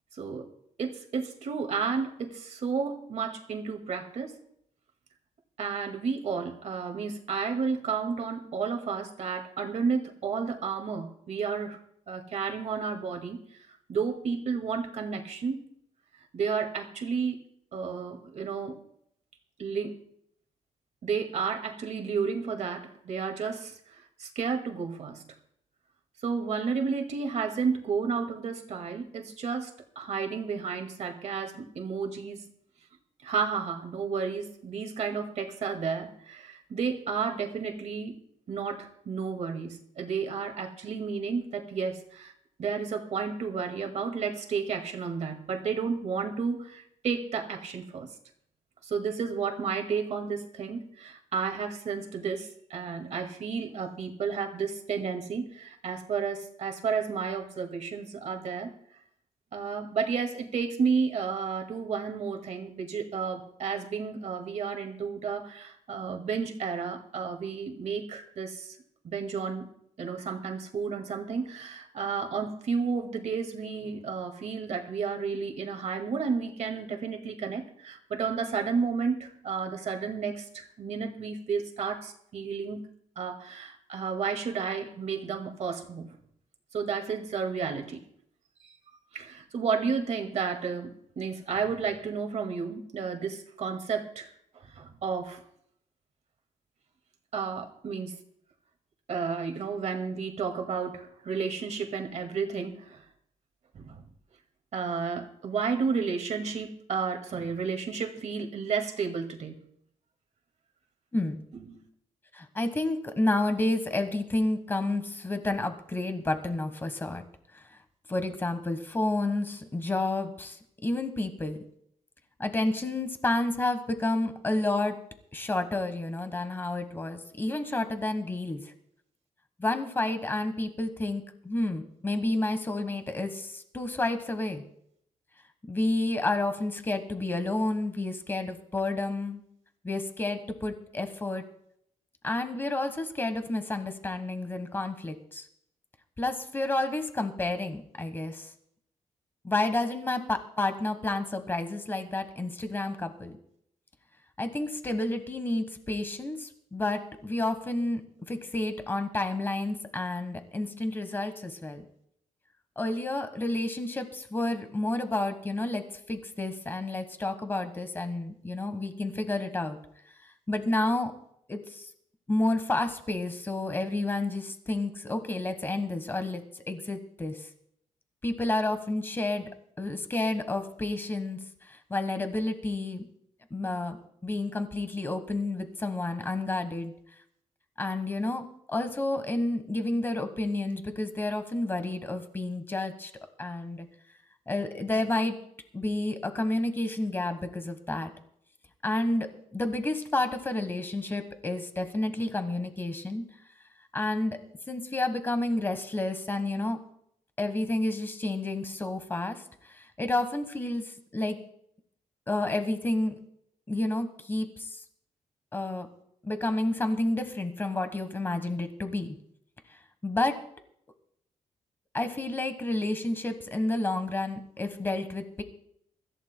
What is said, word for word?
So it's it's true, and it's so much into practice. And we all uh, means I will count on all of us that underneath all the armor we are uh, carrying on our body, though people want connection, they are actually uh, you know li- they are actually luring for that. They are just scared to go fast. So vulnerability hasn't gone out of the style, it's just hiding behind sarcasm, emojis, ha ha ha, no worries. These kind of texts are there. They are definitely not no worries. They are actually meaning that yes, there is a point to worry about. Let's take action on that. But they don't want to take the action first. So this is what my take on this thing. I have sensed this, and I feel uh, people have this tendency, as far as as far as my observations are there. Uh, but yes, it takes me uh, to one more thing, which is, uh, as being uh, we are into the uh, binge era, uh, we make this binge on, you know, sometimes food on something. Uh, on few of the days we uh, feel that we are really in a high mood and we can definitely connect. But on the sudden moment, uh, the sudden next minute, we feel starts feeling. Uh, uh, why should I make the first move? So that's it's a reality. So, what do you think that uh, means? I would like to know from you uh, this concept of uh, means uh, you know when we talk about relationship and everything. Uh, why do relationship uh, sorry relationship feel less stable today? Hmm. I think nowadays everything comes with an upgrade button of a sort. For example, phones, jobs, even people. Attention spans have become a lot shorter, you know, than how it was, even shorter than reels. One fight, and people think, hmm, maybe my soulmate is two swipes away. We are often scared to be alone, we are scared of boredom, we are scared to put effort, and we're also scared of misunderstandings and conflicts. Plus, we're always comparing, I guess. Why doesn't my pa- partner plan surprises like that Instagram couple? I think stability needs patience, but we often fixate on timelines and instant results as well. Earlier, relationships were more about, you know, let's fix this and let's talk about this and, you know, we can figure it out. But now it's more fast paced, so everyone just thinks, okay, let's end this or let's exit this. People are often shared, uh, scared of patience, vulnerability, m- uh, being completely open with someone, unguarded, and you know, also in giving their opinions because they are often worried of being judged, and uh, there might be a communication gap because of that. And the biggest part of a relationship is definitely communication. And since we are becoming restless and, you know, everything is just changing so fast, it often feels like uh, everything, you know, keeps uh, becoming something different from what you've imagined it to be. But I feel like relationships in the long run, if dealt with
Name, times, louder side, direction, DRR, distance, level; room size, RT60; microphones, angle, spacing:
voice 1, 0.8-4.3 5.6-11.8 12.1-13.4 13.9-15.6 16.3-17.4 17.7-18.8 19.6-20.0 21.0-25.2 26.2-29.7 30.0-32.4 33.2-38.2 38.5-42.3 42.6-48.1 48.8-58.7 59.5-68.7 69.0-69.7 70.0-82.8 83.2-86.1 86.7-88.0 89.1-94.3 94.8-95.4 97.3-98.1 99.1-103.0 103.7-104.0 104.7-109.6 111.5-111.8, right 5 dB, 60° right, 5 dB, 2.0 m, -32 dB
voice 2, 112.3-117.2 117.5-117.6 118.1-121.6 122.4-125.0 125.3-128.7 129.6-134.6 135.7-139.4 139.8-141.4 142.2-145.5 146.2-148.5 149.4-153.4 154.4-158.0 158.3-161.8 162.8-169.8 170.5-171.1 171.5-171.9 172.3-177.5 178.2-179.5 179.8-183.0 183.5-184.0 184.2-186.9 187.8-193.1 193.4-193.9 194.5-195.4 195.7-198.1 198.8-203.2 203.9-204.4 204.7-206.8 207.4-211.4 212.3-213.1 213.7-214.8 215.5-215.9 216.2-219.2 220.0-220.4 221.9-225.4, left 2 dB, 15° left, 8 dB, 1.2 m, -30 dB
24.5 x 14.5 x 2.2 m, 0.71 s
wide cardioid pair, 175°, 13 cm